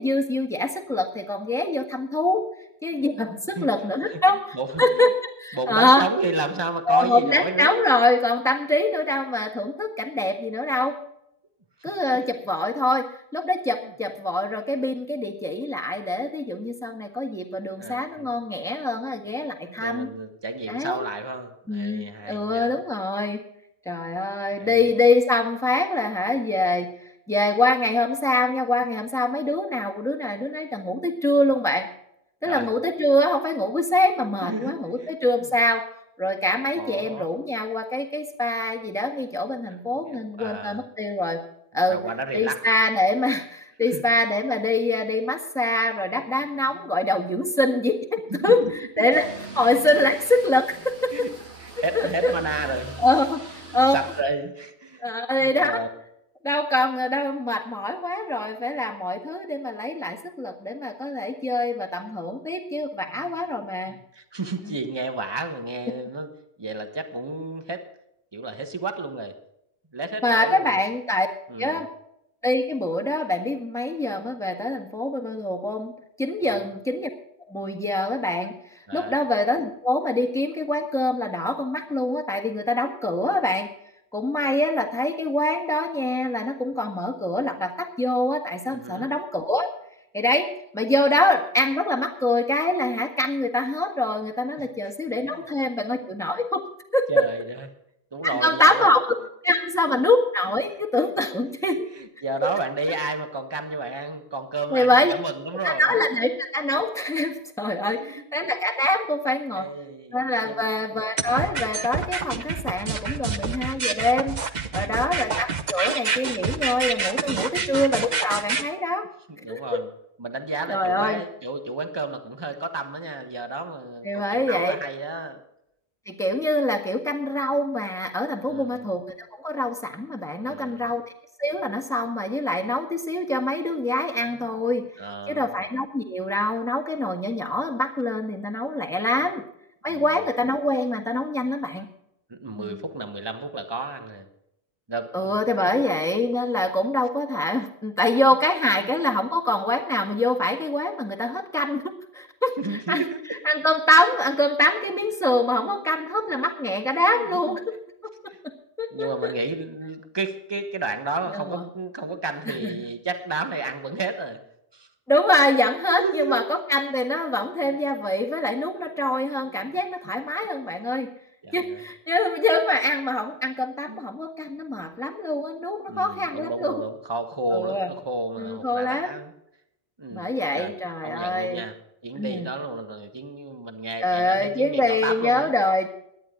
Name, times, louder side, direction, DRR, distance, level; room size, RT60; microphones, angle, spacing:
voice 1, 0.0-2.5 2.8-4.4 4.8-5.1 5.4-6.0 6.9-11.0 11.8-13.1 13.3-20.1 20.7-21.0 21.7-23.4 23.8-26.9 27.3-31.9 32.4-35.8 36.2-41.4 41.7-42.0 42.3-48.6 49.0-49.2 49.6-51.3 52.2-52.3 53.0-54.0 55.0-55.8 56.4-64.0 64.4-64.7 70.2-71.3 71.6-71.9 72.4-75.9 76.2-77.1 77.5-78.5 78.9-83.7 84.1-89.7 90.1-96.6 96.9-97.2 98.2-99.1 99.4-101.8 102.4-102.5 104.7-105.1 105.6-109.7 110.1-114.3 114.7-119.1 119.5-119.8 120.7-121.2 124.0-124.7 126.1-131.0 131.4-134.9 135.3-139.4 139.8-141.9 142.6-142.8 145.1-152.5 152.9-153.0 153.3-157.6 158.0-158.3 158.8-159.3 161.3-161.6 162.5-162.7 165.1-171.1 171.5-176.8 177.5-177.9 178.4-179.1 180.1-181.6 182.1-182.5 184.0-185.9, left 1 dB, 5° left, 4 dB, 1.5 m, -24 dB
voice 2, 4.5-5.0 5.5-7.9 11.9-12.2 13.8-13.9 17.3-18.3 19.3-22.7 24.5-24.9 32.4-32.7 34.4-35.1 35.4-35.5 36.7-37.3 39.7-40.9 41.9-42.7 43.8-44.0 46.4-46.8 47.7-47.8 48.3-49.1 49.9-50.1 51.1-53.0 53.7-55.1 55.4-55.9 63.1-63.3 63.9-66.3 66.6-67.9 68.3-69.4 69.9-70.8 71.5-71.9 76.5-76.7 78.9-79.1 88.7-89.1 94.6-94.9 95.3-95.4 95.9-96.1 97.1-97.7 98.1-98.9 99.5-99.6 101.6-106.1 107.9-108.3 109.6-110.7 114.7-115.3 115.8-115.9 116.4-116.7 117.6-117.7 118.5-118.6 119.3-119.9 120.2-125.4 128.4-128.9 130.2-130.9 135.0-135.5 139.9-140.0 142.3-144.3 144.9-145.5 148.7-148.9 152.6-153.4 155.5-156.6 157.1-157.6 158.3-158.4 158.9-164.4 164.7-164.9 165.8-166.5 167.6-168.0 168.4-169.8 170.0-170.2 170.7-170.8 171.4-171.8 173.9-174.0 175.9-179.3 180.0-180.7 181.0-181.8 182.0-185.5, right 3 dB, 25° right, 8 dB, 1.3 m, -32 dB
sound 1, 49.1-54.2, right 3 dB, 90° right, 2.9 m, -40 dB
sound 2, 111.2-118.6, right 5 dB, 45° right, 1.0 m, -26 dB
17.5 x 11.0 x 3.8 m, 0.78 s
omnidirectional pair, 1.1 m